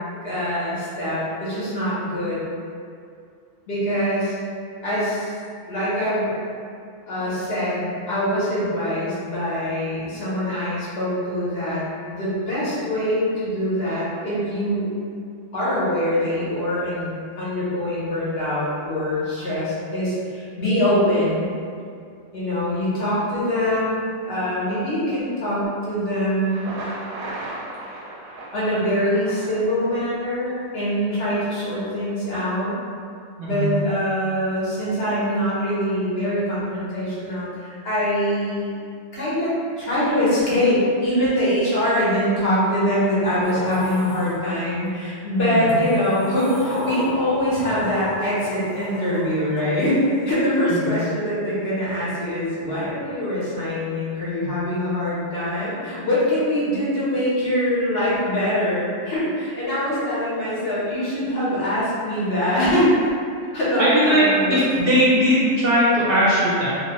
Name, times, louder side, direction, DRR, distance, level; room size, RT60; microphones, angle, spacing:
voice 1, 0.2-2.5 3.7-4.3 4.8-5.3 5.7-6.3 7.1-14.9 15.5-21.4 22.3-26.7 28.5-32.7 33.4-38.7 39.1-62.9 63.5-64.6, equal, 55° left, -9 dB, 1.0 m, -23 dB
Thunder, 26.4-30.3, right 1 dB, 85° right, 1.0 m, -36 dB
voice 2, 33.4-33.8 45.5-45.8 50.7-50.9 63.8-66.7, equal, 60° right, -8 dB, 0.7 m, -19 dB
Sliding door, 43.4-44.9 45.7-50.3, left 1 dB, 85° left, 1.3 m, -33 dB
2.8 x 2.1 x 2.8 m, 2.3 s
omnidirectional pair, 1.3 m